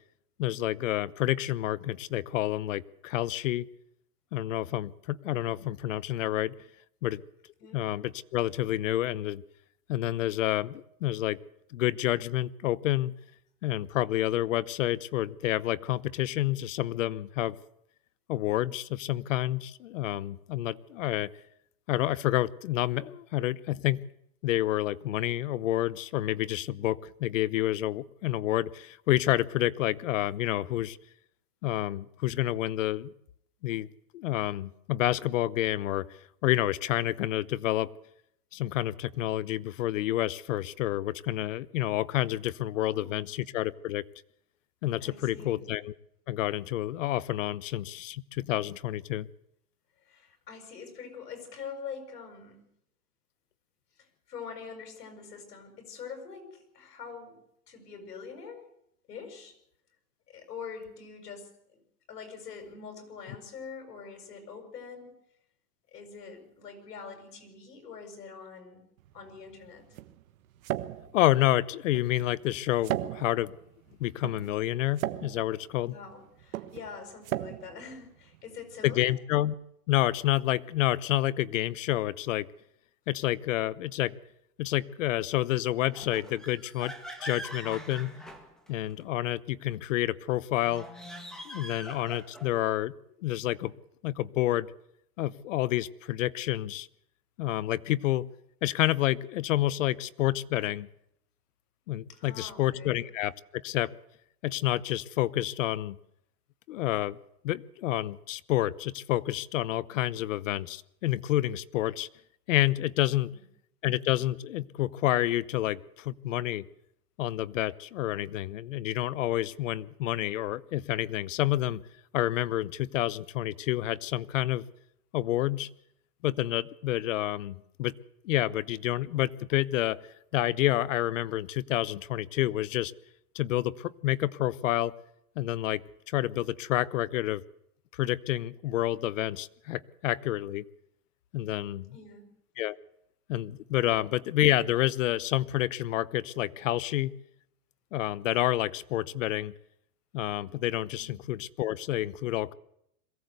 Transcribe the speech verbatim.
There's like uh, prediction markets they call them, like Kalshi. I don't know if I'm pr- I don't know if I'm pronouncing that right, but it, um, it's relatively new. And the, and then there's uh there's like Good Judgment Open, and probably other websites where they have like competitions. Some of them have awards of some kind. Um, I'm not I I don't I forgot not ma- I don't I think they were like money awards, or maybe just a book they gave you as a, an award, where you try to predict like um, you know who's um, who's going to win the the um, a basketball game, or or you know is China going to develop some kind of technology before the U S first, or what's going to you know all kinds of different world events you try to predict, and that's a I pretty cool see. thing. I got into off and on since two thousand twenty-two. Oh no, it, you mean like the show How to Become a Millionaire? Is that what it's called? The game show? No, it's not like no, it's not like a game show. It's like it's like uh it's like it's like uh, so there's a website, the Good Ju- Judgment Open, and on it you can create a profile, and then on it there are there's like a like a board of all these predictions. Um, like people, it's kind of like it's almost like sports betting, when like the Oh, sports betting okay. apps, except it's not just focused on uh, but on sports. It's focused on all kinds of events, including sports, and it doesn't and it doesn't it require you to like put money on the bet or anything, and, and you don't always win money, or if anything. Some of them I remember in two thousand twenty-two had some kind of awards, but the nut- but um but yeah, but you don't. But the bit the the idea I remember in two thousand twenty-two was just to build a pro- make a profile, and then like try to build a track record of predicting world events ac- accurately, and then yeah, and but um but, but yeah, there is the some prediction markets like Kalshi, um, that are like sports betting, um, but they don't just include sports; they include all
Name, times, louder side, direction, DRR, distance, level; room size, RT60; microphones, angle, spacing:
voice 1, 0.4-3.7 4.3-6.6 7.0-7.2 7.7-9.4 9.9-11.4 11.7-13.1 13.6-17.6 18.3-21.3 21.9-24.0 24.4-31.0 31.6-33.1 33.6-33.9 34.1-36.1 36.4-37.9 38.5-44.0 44.8-45.9 46.3-49.3 71.1-73.5 74.0-75.9 78.8-79.5 79.9-82.5 83.1-84.2 84.6-86.9 87.2-88.1 88.7-90.9 91.4-92.9 93.2-93.7 94.0-94.7 95.2-96.9 97.4-98.3 98.6-100.9 101.9-103.9 104.4-106.0 106.7-107.2 107.4-112.1 112.5-113.3 113.8-116.7 117.2-121.8 122.1-124.6 125.1-125.7 126.2-127.9 128.2-130.0 130.3-132.9 133.3-134.9 135.4-137.4 137.9-140.6 141.3-142.0 142.6-142.8 143.3-147.1 147.9-149.5 150.1-152.5, left 14 dB, 55° left, 19 dB, 0.9 m, -29 dB
voice 2, 42.7-43.3 45.0-45.6 50.0-52.7 53.9-57.4 57.7-58.7 59.1-59.6 60.3-61.8 62.1-65.1 65.9-68.8 69.1-69.9 75.8-79.1 102.1-103.0 113.1-113.3 141.9-142.3 151.0-151.1, left 6 dB, 80° left, 6 dB, 7.1 m, -44 dB
sound 1, 69.0-78.8, right 14 dB, 60° right, 1.4 m, -38 dB
sound 2, 85.9-89.0 90.6-92.6, right 1 dB, ahead, 1.8 m, -43 dB
22.0 x 16.5 x 8.1 m, 0.75 s
supercardioid pair, 155°, 47 cm